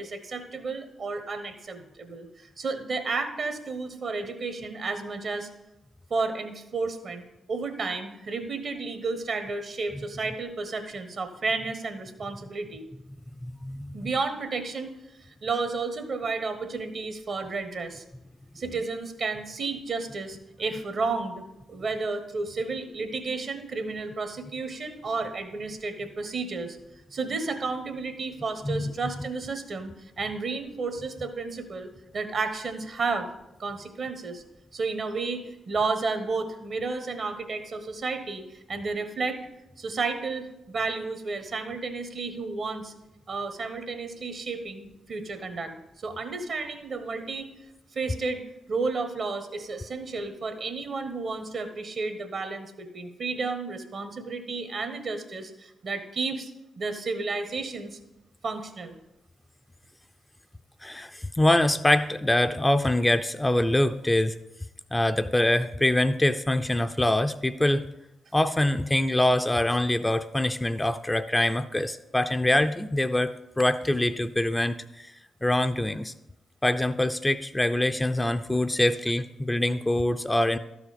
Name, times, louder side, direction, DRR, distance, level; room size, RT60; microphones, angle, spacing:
voice 1, 0.0-5.5 6.1-7.2 7.5-12.8 13.9-14.9 15.4-18.0 18.5-21.4 21.7-26.8 27.1-29.9 30.2-31.9 32.1-33.3 33.6-34.4 34.7-39.4 39.8-42.9 43.3-45.7 46.0-47.5 47.9-48.4 48.7-56.5 56.8-58.0 58.4-58.9, right 4 dB, 60° right, 9 dB, 1.3 m, -32 dB
voice 2, 13.4-14.0 28.6-29.1 60.8-64.4 64.9-67.9 68.3-75.1 75.4-76.1 76.6-80.6, left 1 dB, 15° left, 9 dB, 0.5 m, -24 dB
12.5 x 4.9 x 6.8 m, 0.95 s
hypercardioid pair, 45°, 0 cm